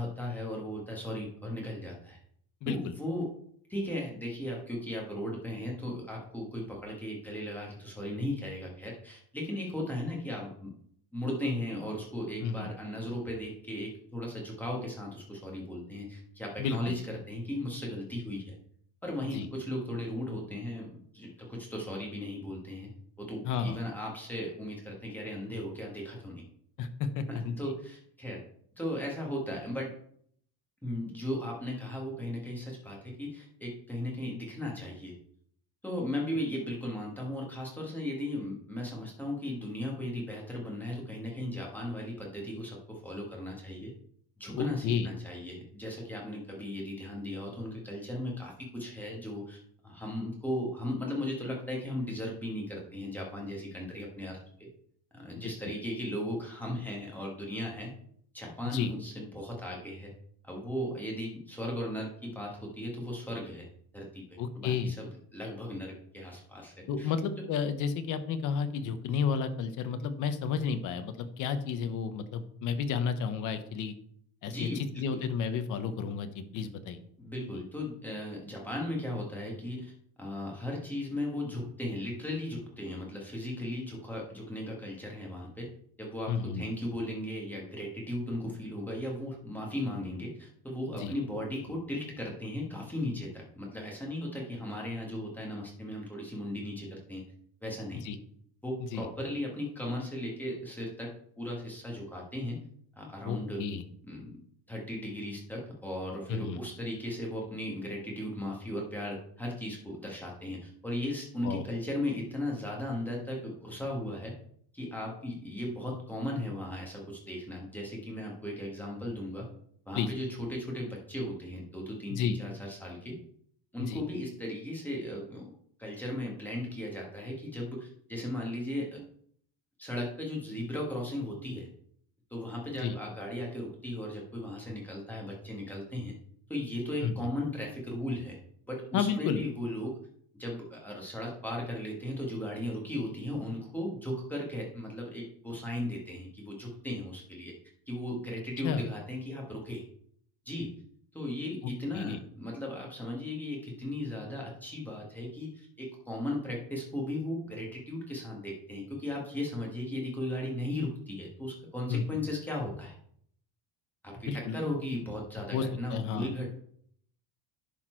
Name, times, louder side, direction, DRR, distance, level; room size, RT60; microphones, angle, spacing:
voice 1, 0.0-2.2 2.6-3.3 3.7-10.7 11.1-18.6 19.0-20.9 21.1-22.9 23.2-26.4 27.3-28.4 28.8-29.9 30.8-35.2 35.8-43.9 44.4-54.7 55.1-57.9 58.3-60.1 60.4-63.7 63.9-65.1 65.3-67.1 74.4-75.2 77.2-79.9 80.2-85.7 86.0-97.3 97.6-98.0 98.6-102.6 103.0-103.6 104.0-104.3 104.7-114.3 114.7-119.5 119.9-123.2 123.7-125.5 125.8-129.0 129.8-131.7 132.3-136.1 136.5-138.4 138.7-139.9 140.4-147.5 147.9-149.8 150.4-150.8 151.1-162.9 164.0-166.5, left 1 dB, 5° left, -2 dB, 1.4 m, -37 dB
voice 2, 2.6-2.9 12.4-12.7 16.6-16.9 19.3-19.5 23.4-23.8 26.8-27.5 44.6-45.1 55.3-55.7 58.6-58.9 64.4-64.9 66.9-73.9 74.4-77.0 86.3-86.6 91.0-91.1 97.9-98.2 98.9-99.1 103.3-103.8 106.3-106.6 111.4-111.6 119.9-120.1 122.1-122.4 123.8-124.0 132.8-133.0 137.0-137.3 138.9-139.4 148.6-148.9 151.9-152.2 161.9-162.2 164.2-164.6 165.5-166.3, left 6 dB, 45° left, 10 dB, 0.9 m, -32 dB
11.0 x 4.3 x 4.4 m, 0.65 s
cardioid pair, 175°, 41 cm